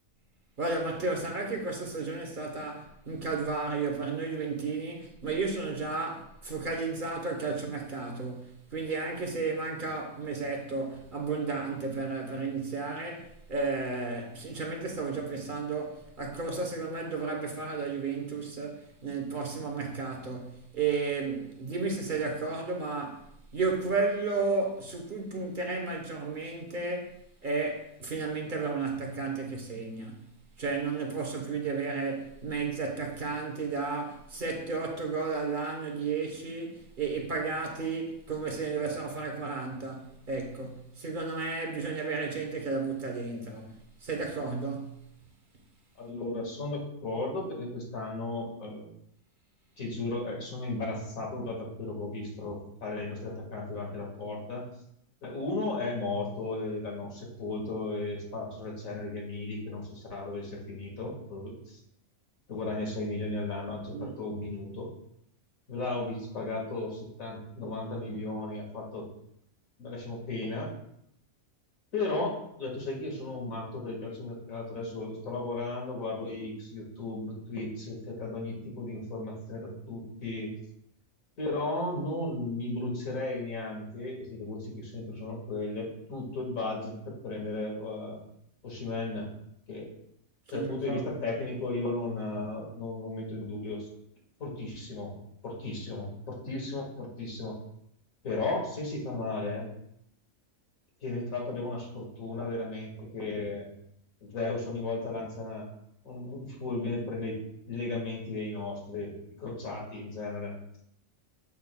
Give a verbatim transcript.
Guarda Matteo, sarà che questa stagione è stata un calvario per noi Juventini, ma io sono già focalizzato al calciomercato, quindi anche se manca un mesetto abbondante per, per iniziare, eh, sinceramente stavo già pensando a cosa secondo me dovrebbe fare la Juventus nel prossimo mercato. E dimmi se sei d'accordo, ma io quello su cui punterei maggiormente è finalmente avere un attaccante che segna. Cioè non ne posso più di avere mezzi attaccanti da sette otto gol all'anno, dieci e, e pagati come se ne dovessero fare quaranta. Ecco, secondo me bisogna avere gente che la butta dentro. Sei d'accordo? Allora, sono d'accordo perché quest'anno, eh, ti giuro, eh, sono imbarazzato da quello che ho visto fare questi attaccanti davanti alla porta. Uno è morto e l'hanno sepolto e spazio le ceneri di Emili che non si sa dove sia finito, lo guadagna sei milioni all'anno, ha giocato un minuto. Vlahovic pagato settanta novanta milioni, ha fatto, lasciamo pena, però tu sai che io sono un matto del calciomercato, adesso sto lavorando, guardo X, YouTube, Twitch, cercando ogni tipo di informazione da tutti, però non mi brucerei neanche, queste le voci che sempre sono quelle, tutto il budget per prendere uh, Osimhen, che dal punto di vista tecnico io non, uh, non, non metto in dubbio, fortissimo, fortissimo, fortissimo, fortissimo, però se si fa male, che nel tratto abbiamo una sfortuna veramente, perché Zeus ogni volta lancia un fulmine, prende i legamenti dei nostri, crociati in genere.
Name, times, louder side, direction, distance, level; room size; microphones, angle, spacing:
voice 1, 0.6-23.3 23.5-27.1 27.4-30.2 30.6-43.7 44.0-44.9 63.9-64.1 90.5-91.0, right 4 dB, 40° right, 1.1 m, -33 dB
voice 2, 46.0-48.9 49.8-54.6 55.2-61.8 62.5-64.9 65.7-69.1 69.8-70.7 71.9-80.5 81.4-88.2 88.6-89.3 89.7-89.9 90.5-93.9 94.4-95.1 95.4-97.6 98.2-99.7 101.0-103.7 104.2-105.7 106.0-107.4 107.7-109.1 109.4-110.5, left 2 dB, 80° left, 2.2 m, -35 dB
8.2 x 5.5 x 2.2 m
omnidirectional pair, 1.4 m